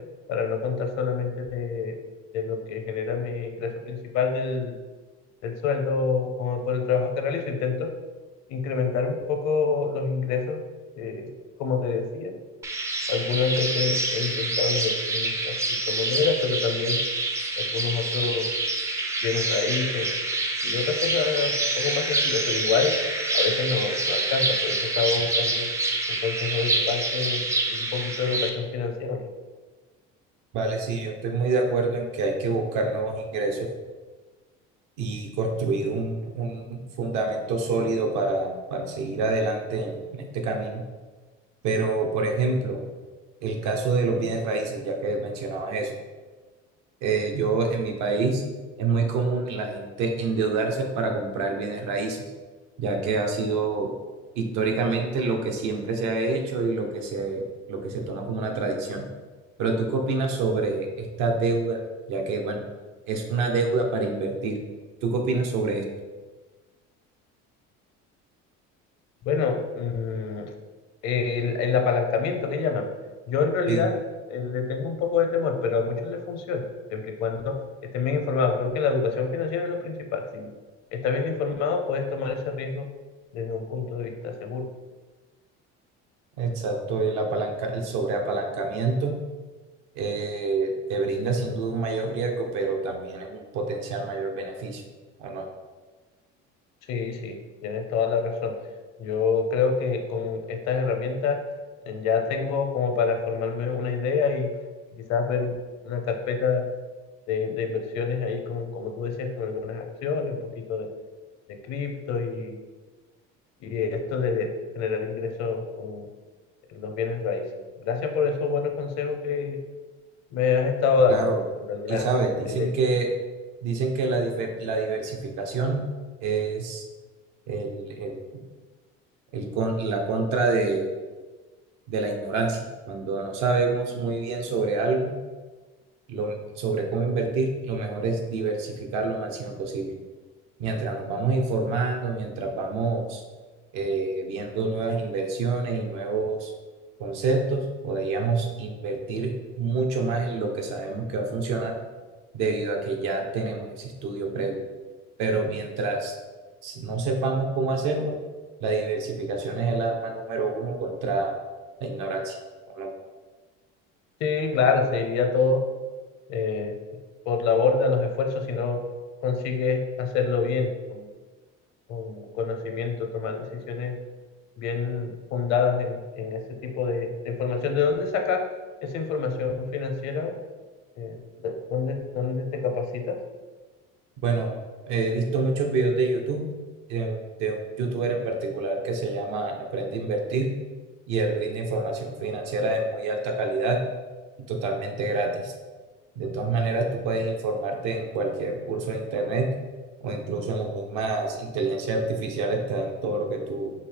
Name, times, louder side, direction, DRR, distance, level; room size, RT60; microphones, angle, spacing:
voice 1, 0.3-2.0 2.3-4.7 5.4-7.9 8.5-10.6 11.0-11.3 11.6-12.3 13.1-15.6 15.9-17.0 17.6-18.5 19.2-20.1 20.6-22.9 23.3-25.7 26.1-29.2 69.2-70.5 71.0-72.9 73.3-73.9 74.3-77.6 77.9-80.5 80.9-82.9 83.3-84.7 96.9-97.4 97.6-98.5 99.0-101.4 101.8-104.5 105.1-105.5 105.8-106.6 107.3-110.4 110.7-110.9 111.7-112.5 113.6-114.5 114.8-116.0 116.7-117.4 117.8-119.6 120.3-121.2 121.7-122.1 122.5-122.7 164.2-165.6 166.3-166.7 167.3-168.8 169.2-171.1 171.9-174.0 174.6-178.4 178.8-180.4 181.0-181.2 181.4-183.2, left 5 dB, 65° left, 5 dB, 0.7 m, -26 dB
sound 1, 12.6-28.5, right 2 dB, 10° right, 0.4 m, -27 dB
voice 2, 30.5-33.7 35.0-40.8 41.6-42.8 43.4-45.9 47.0-48.4 48.8-52.2 52.8-53.9 54.3-57.4 57.7-59.0 59.6-61.8 62.1-62.6 63.1-64.6 65.0-65.8 73.7-73.8 86.4-89.1 90.0-94.8 95.2-95.5 121.1-121.4 121.9-123.1 123.6-125.8 126.2-126.8 127.5-128.2 129.3-130.9 131.9-135.1 136.1-140.0 140.6-143.2 143.7-146.5 147.0-149.3 149.6-151.8 152.3-154.6 155.2-156.1 156.6-158.2 158.6-161.3 161.8-162.4 162.7-162.9 184.2-184.5 184.9-186.4 186.9-190.5 191.1-193.8 194.5-195.5 196.2-199.5 200.0-203.7, right 3 dB, 75° right, 3 dB, 0.9 m, -27 dB
5.2 x 2.7 x 3.4 m, 1.3 s
cardioid pair, 120°, 29 cm